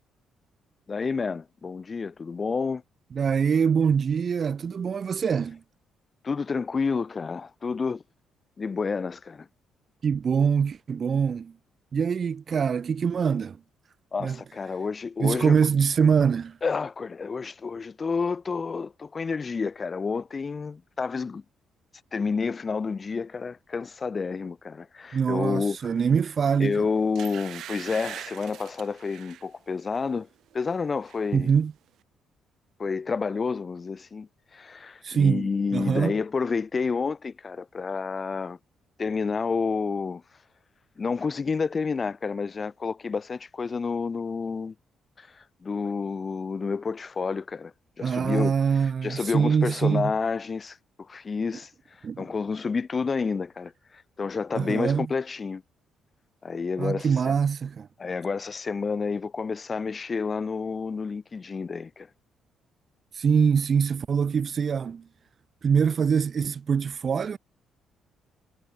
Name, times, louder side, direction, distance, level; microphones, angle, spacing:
voice 1, 0.9-2.8 6.2-8.0 8.6-9.5 14.1-15.5 16.6-21.4 22.1-25.8 26.6-30.3 30.5-31.5 32.8-38.6 39.0-40.2 41.0-44.7 45.2-48.5 49.0-51.7 52.2-55.6 56.4-57.3 58.0-62.1, left 5 dB, 25° left, 1.5 m, -29 dB
voice 2, 3.1-5.6 10.0-11.5 11.9-13.6 14.2-14.4 15.2-16.6 25.1-26.9 31.3-31.7 35.0-36.2 48.0-50.1 52.0-52.3 54.5-55.1 56.8-57.9 63.1-65.0 65.6-67.4, right 6 dB, 30° right, 0.4 m, -24 dB
sound 1, 26.5-26.6 27.2-29.5 29.9-30.2 30.5-31.2 31.5-31.6, right 11 dB, 65° right, 1.1 m, -42 dB
cardioid pair, 175°, 0 cm